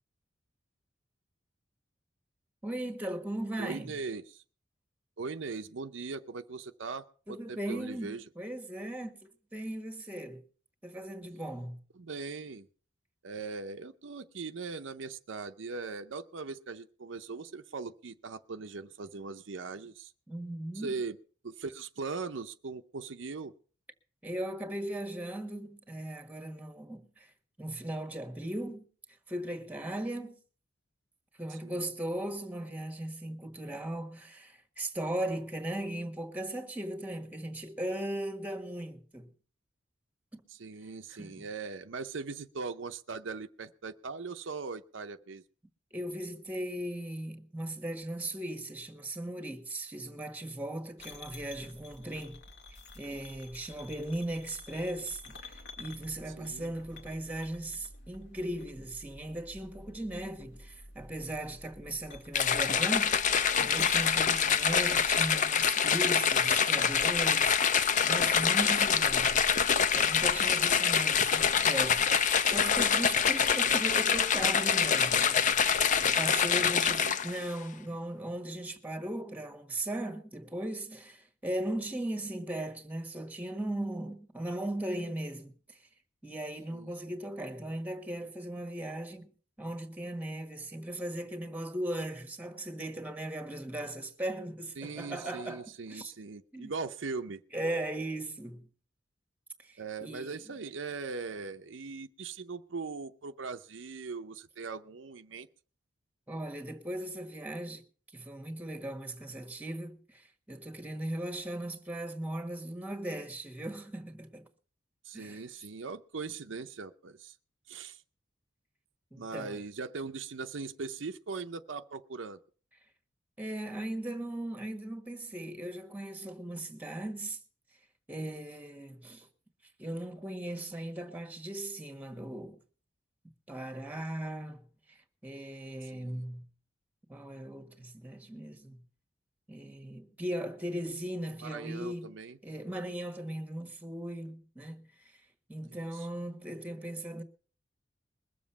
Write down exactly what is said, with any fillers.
Oi, Ítalo, como Oi, vai? Inês. Oi, Inês. Bom dia. Como é que você tá? Quanto Tudo tempo que eu não lhe bem? vejo? Pois é, tudo bem, e você? O que tá fazendo de bom? Tudo bem. É, eu tô aqui, né, na minha cidade. É, da última vez que a gente conversou, você me falou que estava planejando fazer umas viagens. Uhum. Você fez os planos? Como conseguiu? Eu acabei viajando é, agora no, no final de abril, fui para a Itália, foi muito gostoso, uma viagem assim cultural, histórica, né? E um pouco cansativa também, porque a gente anda muito. Sim, sim. É, mas você visitou alguma cidade ali perto da Itália ou só a Itália mesmo? Eu visitei uma cidade na Suíça, chama Samoritz, fiz um bate-volta, que é uma viagem com um trem é, que chama Bernina Express, e você vai Sim. passando por paisagens incríveis, assim. Ainda tinha um pouco de neve, apesar de estar começando a primavera lá, ainda tinha um pouco de neve, tinha pistas, esquiadores, nossa, muito legal. Eu nunca tinha visto neve tão de perto. Só que ter visto porque eu queria ter tocado na neve, né? O passeio, a gente, não, não- onde a gente parou para almoçar depois, é, não tinha assim perto, né? Só tinha no, na montanha mesmo. E aí não Hum. consegui tocar. Então ainda quero fazer uma viagem onde tenha neve, assim, para fazer aquele negócio do anjo. Sabe que você deita na neve e abre os braços e as pernas? Sim, sim, sim, sim. Igual filme. É isso. É, mas é isso E aí. É, e destino para o Brasil, você tem algum em mente? olha, depois dessa viagem, que foi muito legal, mas cansativa, eu tô querendo relaxar nas praias mornas do Nordeste, viu? Sim, sim. Ó, que coincidência, rapaz. Então, Mas já tem um destino assim específico ou ainda está procurando? é, ainda não, ainda não pensei. Eu já conheço algumas cidades. é, eu não conheço ainda a parte de cima do Pará. é, Sim. qual é a outra cidade mesmo? É, Pia- Teresina, Maranhão Piauí. também. é, Maranhão também ainda não fui, né? Isso. Então, eu tenho pensado.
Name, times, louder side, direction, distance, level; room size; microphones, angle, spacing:
voice 1, 2.6-4.0 7.3-10.4 10.8-11.8 20.3-20.9 24.2-27.3 27.6-28.8 29.3-30.4 31.4-39.3 40.3-40.4 41.1-41.5 45.9-52.4 52.9-75.6 76.0-85.8 86.2-89.3 89.6-96.1 96.5-96.7 97.5-98.7 99.6-100.5 106.3-107.8 108.1-114.5 115.1-115.5 119.1-119.6 123.4-127.4 128.1-129.3 129.8-132.6 133.5-136.5 137.1-138.8 139.5-142.1 142.4-145.2 145.5-147.2, right 1 dB, 10° right, 1.4 m, -38 dB
voice 2, 3.6-4.4 5.2-8.2 12.0-12.7 13.2-20.1 20.7-21.2 21.4-23.5 31.5-31.9 40.6-45.4 56.4-56.7 64.4-64.5 76.6-77.2 86.7-86.9 94.8-97.4 99.8-105.5 115.0-117.3 117.7-118.0 119.2-122.4 135.9-136.2 141.4-142.4 145.7-146.1, right 4 dB, 75° right, 0.7 m, -40 dB
sound 1, 51.0-65.4, left 2 dB, 65° left, 1.8 m, -50 dB
sound 2, 62.3-77.5, left 7 dB, 40° left, 0.6 m, -26 dB
21.0 x 7.3 x 5.6 m
head